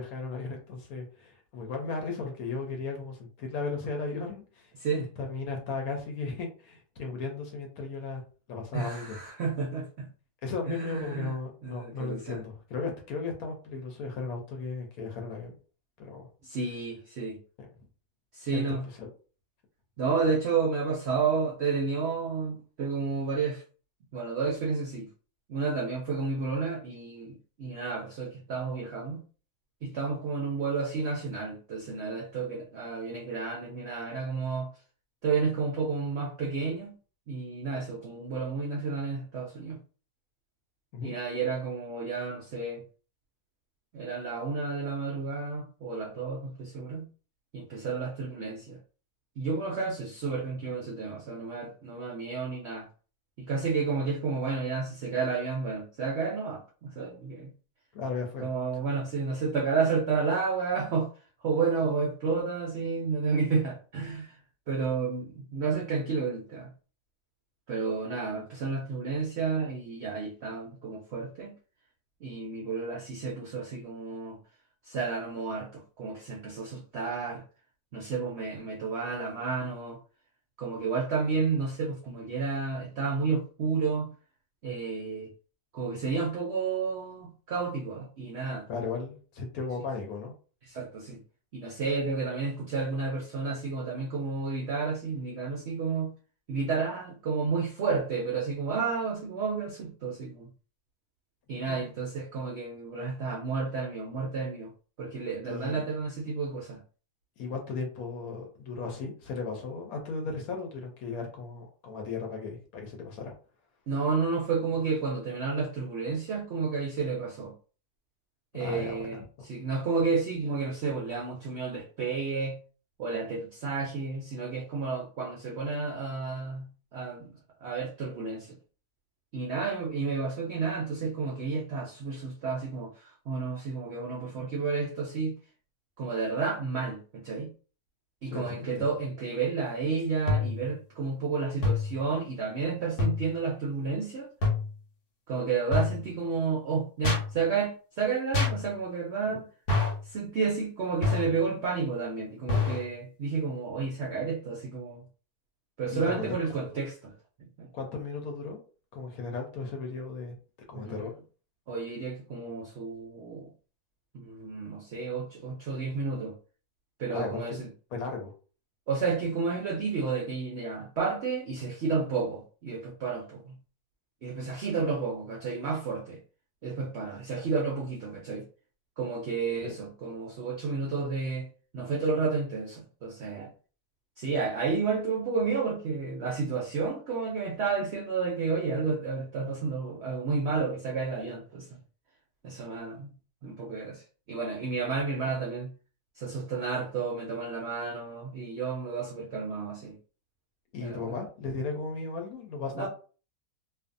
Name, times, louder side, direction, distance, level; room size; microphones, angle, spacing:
voice 1, 0.0-8.2 8.5-9.2 10.4-15.5 16.0-16.3 17.6-17.7 18.4-18.6 18.9-19.1 40.9-41.2 57.9-58.5 88.7-90.3 101.7-101.8 105.5-105.8 107.4-113.3 118.5-119.2 138.2-138.8 149.3-149.4 155.9-156.3 157.7-158.6 158.9-160.3 160.7-161.1 167.1-167.6 167.9-168.3 179.6-179.7 200.7-202.9, left 4 dB, 70° left, 1.1 m, -36 dB
voice 2, 8.7-10.1 10.7-11.3 11.6-12.4 16.4-17.4 18.3-18.8 20.0-23.6 24.1-25.1 25.5-29.2 29.8-34.7 35.2-36.9 37.3-39.8 41.0-42.8 43.9-47.1 47.5-48.8 49.4-52.9 53.4-57.5 58.4-61.1 61.4-64.4 64.7-66.7 67.7-71.5 72.2-74.4 74.8-77.4 77.9-80.0 80.6-84.1 84.6-85.3 85.7-88.7 90.6-91.2 91.5-96.1 96.5-100.5 101.5-104.7 105.0-106.8 113.9-117.5 118.5-122.6 123.0-128.6 129.3-135.4 136.0-137.5 138.2-144.3 145.3-149.4 150.0-155.0 155.8-157.1 157.4-157.7 160.7-161.1 161.7-163.5 164.1-166.3 167.0-167.7 168.9-173.6 174.2-176.2 176.6-178.4 179.0-181.5 181.7-183.5 184.2-191.7 192.4-193.1 193.4-195.7 196.1-200.0 200.8-201.1 202.7-202.9, right 4 dB, 65° right, 0.6 m, -31 dB
sound 1, 140.3-140.7 141.6-142.0 143.0-143.3 144.4-144.7 145.7-146.0 147.0-147.3 148.3-148.7 149.7-150.0 151.0-151.3 152.5-152.9, left 3 dB, 90° left, 1.3 m, -26 dB
2.5 x 2.4 x 2.5 m
omnidirectional pair, 1.6 m